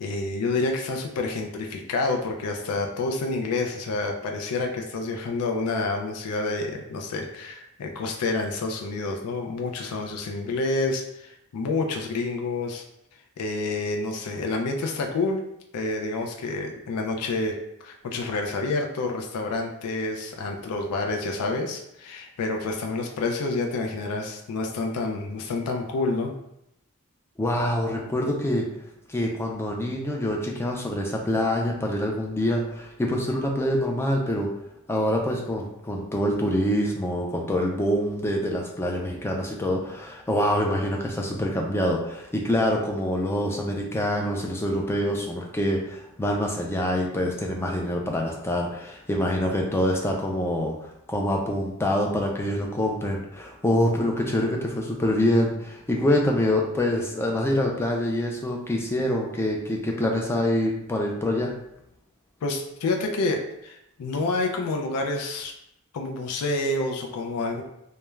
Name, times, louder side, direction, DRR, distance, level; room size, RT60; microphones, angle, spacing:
voice 1, 0.0-12.8 13.4-15.4 15.7-17.6 17.8-26.3 62.4-65.5 65.9-67.6, left 3 dB, 90° left, 2 dB, 0.4 m, -28 dB
voice 2, 27.4-28.7 29.1-34.5 34.9-61.5, left 1 dB, 10° left, 0 dB, 0.3 m, -25 dB
2.3 x 2.1 x 3.0 m, 0.81 s
head